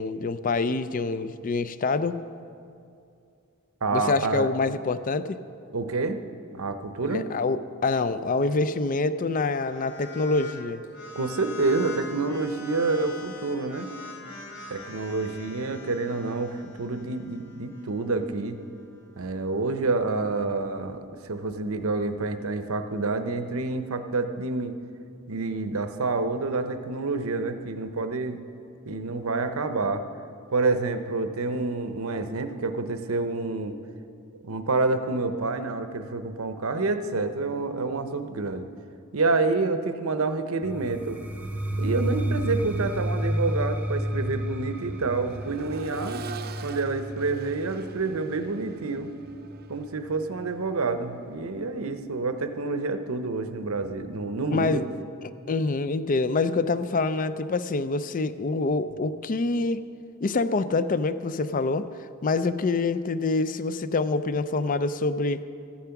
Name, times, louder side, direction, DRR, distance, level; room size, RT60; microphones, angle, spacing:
voice 1, 0.0-2.2 3.9-5.4 7.0-10.8 54.5-54.8 55.5-59.9 60.2-61.9 62.2-65.4, left 3 dB, 35° left, 13 dB, 0.4 m, -26 dB
voice 2, 3.8-4.5 5.7-6.2 6.5-7.3 11.1-13.9 14.7-18.6 19.2-24.8 25.3-28.4 28.9-30.0 30.5-33.8 34.4-38.7 39.1-41.2 41.8-46.2 46.6-49.1 49.7-54.8, right 3 dB, 70° right, 9 dB, 0.8 m, -28 dB
sound 1, 9.5-10.5 10.8-20.4, left 3 dB, 60° left, 2.2 m, -44 dB
sound 2, 40.6-50.4, right 1 dB, 5° right, 0.7 m, -31 dB
Accelerating revving vroom, 43.8-52.9 54.6-54.7, right 5 dB, 45° right, 0.5 m, -45 dB
14.0 x 10.5 x 5.9 m, 2.5 s
head